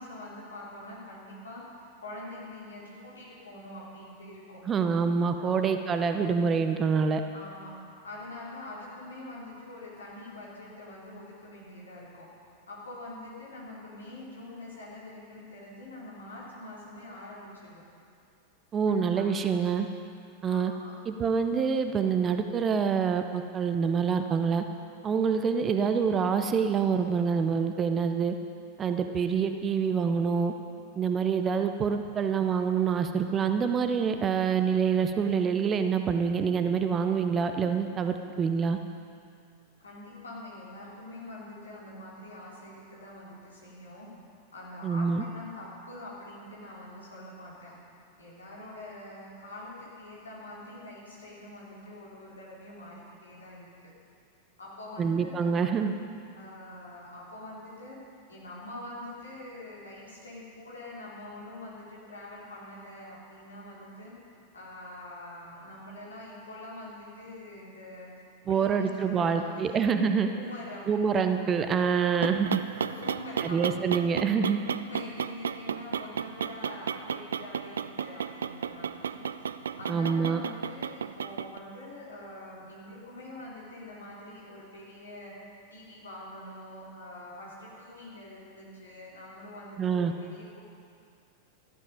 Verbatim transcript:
வந்து பார்த்தோம்னா, கண்டிப்பா குழந்தைங்கள எங்கேயாச்சும் கூட்டிட்டு போணும் அப்டின்ட்டு இருக்கும். ஆமா. கோடைக்கால விடுமுறைன்றனால. ஆமா. அதனால அதுக்குமே வந்துட்டு ஒரு தனி பட்ஜெட்ட வந்து ஒதுக்க வேண்டியதா இருக்கும். அப்போ வந்துட்டு நமக்கு மே, ஜூன்ல செலவு இருக்குன்னு தெரிஞ்சு நம்ம மார்ச் மாசமே ஆரம்பிச்சுருவோம். ஓ! நல்ல விஷயங்க. ஆ ஆமா. இப்ப வந்து இப்ப இந்த நடுத்தர மக்கள் இந்த மாரிலாம் இருக்காங்கல்ல, அவங்களுக்கு வந்து ஏதாவது ஒரு ஆசைலாம் வரும் பாருங்க. நம்மளுக்கு என்னது இந்த பெரிய டிவி வாங்கணும், இந்த மாரி ஏதாவது பொருட்கள்லாம் வாங்கணும்னு ஆசை இருக்கும்ல. அந்த மாரி அ நிலையில சூழ்நிலையில என்ன பண்ணுவீங்க? நீங்க அந்த மாரி வாங்குவீங்களா? இல்ல வந்து தவிர்த்துக்குவீங்களா? கண்டிப்பாங்க. எல்லாருக்குமே வந்துட்டு அந்த மாதிரி ஆசை இருக்க தான் வந்துட்டு செய்யும். அந்த ஆமா. ஆசைலாம் தப்பு அப்டின்ட்டு நான் வந்து சொல்ல மாட்டேன். எல்லாரோட காலத்துக்கு ஏத்த மாதிரி லைஃப் ஸ்டைலும் வந்துட்டு ஒரு ஒரு தடவையும் மாறிக்கிட்டே தான் இருக்கு. அப்போ வந்துட்டு கண்டிப்பாங்க. ஆ அப்போ வந்துட்டு என் நம்ம வந்துட்டு லைஃப் ஸ்டைல் கூட நம்மளும் வந்துட்டு ட்ராவல் பண்ணல அப்டின்னா வந்துட்டு, ஆ நம்மளெல்லாம் இப்போலாம் வந்துட்டு இந்த போர் வள்ளல் அடிச்சிரும் சொல்லுவாங்கல்ல, வாழ்க்கையே. பூமர் பூமர் அப்டின்னு அங்கிள். ஆ பூமர் சரியா சொன்னீங்க. இப்ப இருக்கிறதுக்கெல்லாம் கொஞ்சம் கூட அப்டேட்டடாவே இல்ல அப்டின்ற மாதிரி. அதனால ஆமா. வந்துட்டு இப்போ வந்து அ எங்களுக்குமே வந்துட்டு இந்த மாதிரி ஒரு பெரிய டிவி வாங்கணும். அ ஃபர்ஸ்ட்டு டூ வீலர் இருந்துச்சு. நாங்களும் வந்துட்டு ஆ. ஒரு பெரிய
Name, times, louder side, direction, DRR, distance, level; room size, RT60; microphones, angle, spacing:
voice 1, 0.0-4.6 5.4-5.9 7.3-7.7 8.0-12.3 12.7-17.8 18.9-19.3 20.5-20.9 39.8-44.1 44.5-47.7 48.2-53.7 54.6-55.7 56.4-58.0 58.3-64.1 64.5-68.1 68.5-69.9 70.3-71.1 71.6-72.3 72.9-74.3 74.8-79.2 79.8-85.3 85.7-90.0 90.3-90.6, left 1 dB, 75° left, -6 dB, 4.3 m, -45 dB
voice 2, 4.7-7.2 18.7-19.9 20.4-20.7 21.1-24.6 25.0-28.3 28.8-30.5 31.0-38.8 44.8-45.2 55.0-55.9 68.5-70.3 70.9-72.6 73.4-74.6 79.9-80.4 89.8-90.1, right 6 dB, 25° right, 7 dB, 0.8 m, -26 dB
sound 1, 71.9-81.6, right 7 dB, 65° right, 0.4 m, -34 dB
14.5 x 12.0 x 5.2 m, 2.4 s
figure-of-eight pair, 90°, 0 cm